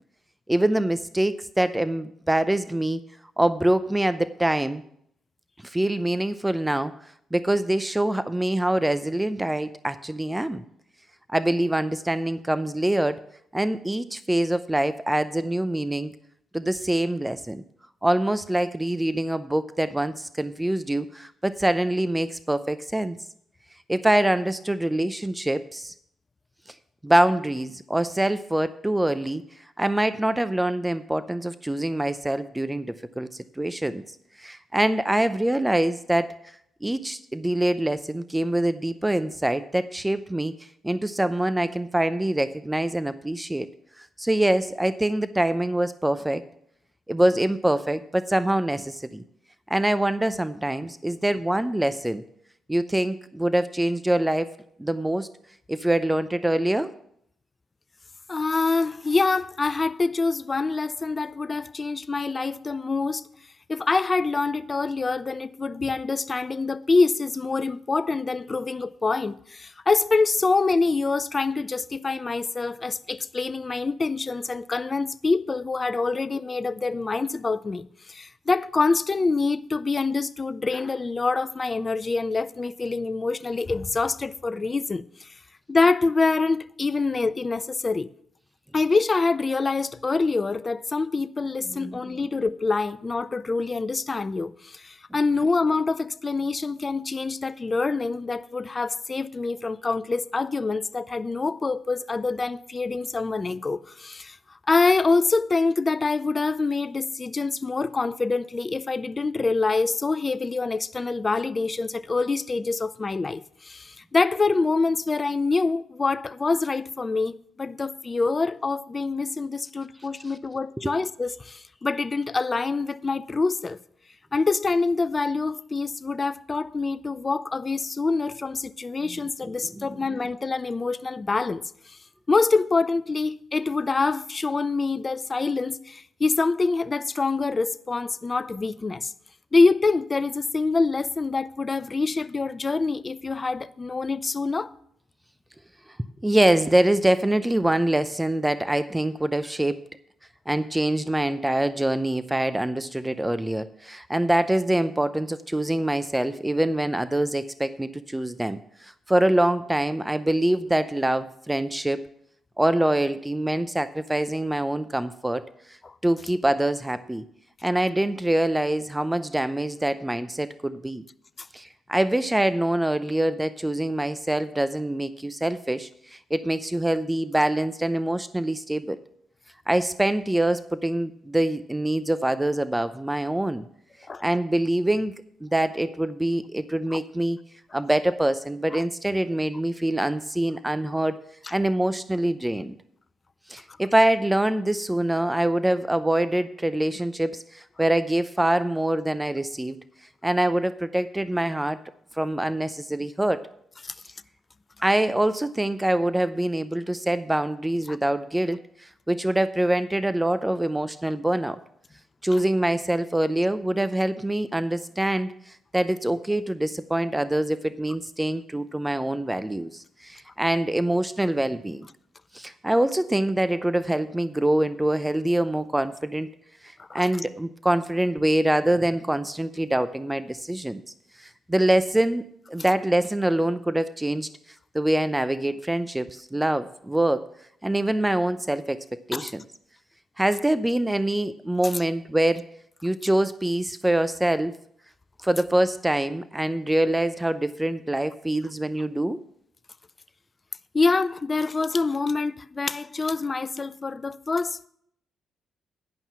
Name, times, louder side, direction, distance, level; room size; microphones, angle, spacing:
voice 1, 0.5-3.0 3.4-4.8 5.6-6.9 7.3-10.6 11.3-13.2 13.5-16.1 16.5-17.6 18.0-23.2 23.9-25.9 27.0-29.4 29.8-40.5 40.8-43.7 44.0-46.4 47.1-49.2 49.7-52.2 52.7-54.5 54.8-55.3 55.7-56.9 91.7-92.0 120.8-120.9 129.8-129.9 146.2-149.8 150.5-162.0 162.6-165.8 166.0-167.2 167.6-171.0 171.5-179.0 179.7-183.7 184.2-185.1 185.4-187.4 187.7-191.2 191.5-192.8 193.5-199.8 200.2-201.8 202.2-203.5 204.8-211.6 212.2-221.9 222.3-226.3 226.9-230.8 231.2-234.3 234.7-237.3 237.6-239.4 240.2-242.4 242.8-244.5 245.2-249.2, right 1 dB, 10° right, 0.5 m, -24 dB
voice 2, 58.3-63.3 63.7-85.3 85.7-88.1 88.7-104.4 104.7-123.8 124.3-132.0 132.3-139.1 139.5-144.7 165.8-165.9 171.4-171.5 184.1-184.2 186.9-187.0 188.7-188.8 191.4-191.5 203.8-203.9 207.9-208.0 226.8-227.1 239.1-239.3 250.7-254.7, left 3 dB, 35° left, 0.5 m, -25 dB
11.0 x 5.5 x 7.1 m
supercardioid pair, 50°, 0 cm